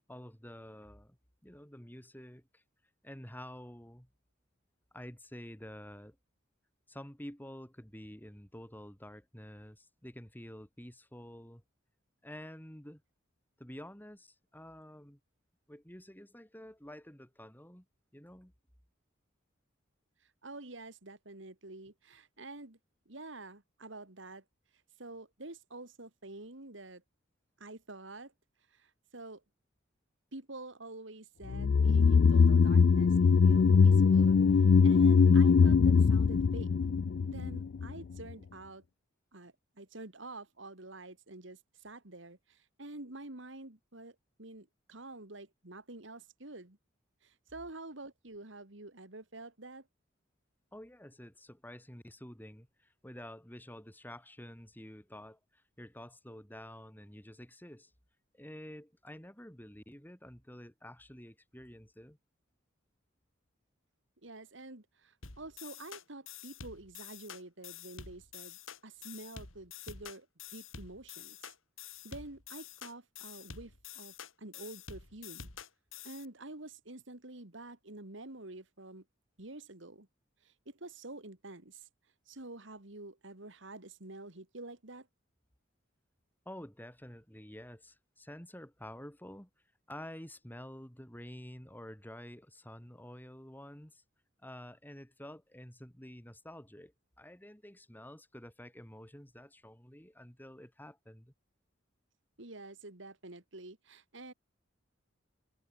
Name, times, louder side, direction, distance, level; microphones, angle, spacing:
voice 1, 0.1-1.2 1.4-2.6 3.0-4.1 4.9-6.2 6.9-11.6 12.2-13.0 13.6-15.2 15.7-17.9 18.1-18.5 50.7-57.9 58.3-62.2 86.5-89.5 89.9-94.0 94.4-101.3, left 1 dB, 10° left, 3.6 m, -49 dB
voice 2, 20.4-22.8 23.1-24.4 25.0-27.0 27.6-28.3 28.7-29.4 30.3-34.4 34.8-36.7 37.3-38.8 39.3-46.8 47.2-49.9 64.2-68.6 68.8-70.3 70.5-71.4 72.0-75.5 76.0-79.0 79.4-80.1 80.4-81.9 82.3-85.1 102.4-104.3, right 2 dB, 65° right, 2.6 m, -48 dB
sound 1, 31.5-37.9 38.2-38.3, left 5 dB, 60° left, 0.4 m, -22 dB
sound 2, 65.2-76.3, left 7 dB, 90° left, 2.8 m, -48 dB
head